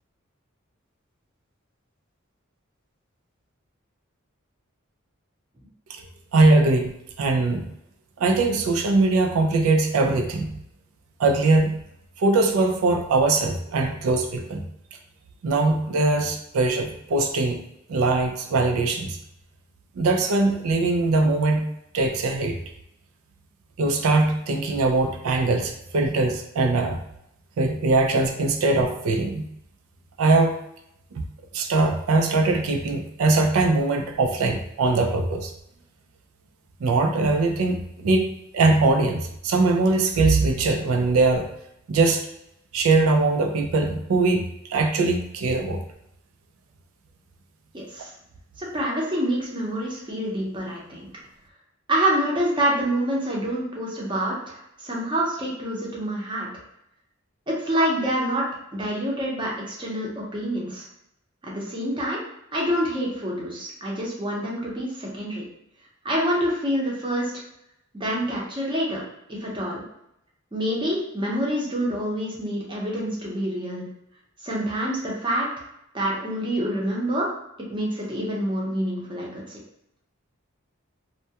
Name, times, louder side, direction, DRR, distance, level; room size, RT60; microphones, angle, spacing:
voice 1, 6.3-7.6 8.2-10.5 11.2-11.8 12.2-14.6 15.4-17.6 17.9-19.2 20.0-21.7 21.9-22.6 23.8-27.0 27.6-29.5 30.2-30.6 31.1-31.2 31.5-35.5 36.8-41.5 41.9-42.3 42.7-45.8, right 3 dB, 80° right, 3 dB, 0.4 m, -21 dB
voice 2, 47.7-48.1 48.6-51.1 51.9-56.5 57.5-58.4 58.7-60.9 61.4-62.2 62.5-65.4 66.0-67.3 67.9-69.0 69.3-69.8 70.5-73.9 74.4-75.5 75.9-77.3 77.7-79.6, right 1 dB, 25° right, -3 dB, 0.6 m, -27 dB
2.2 x 2.1 x 2.7 m, 0.77 s
head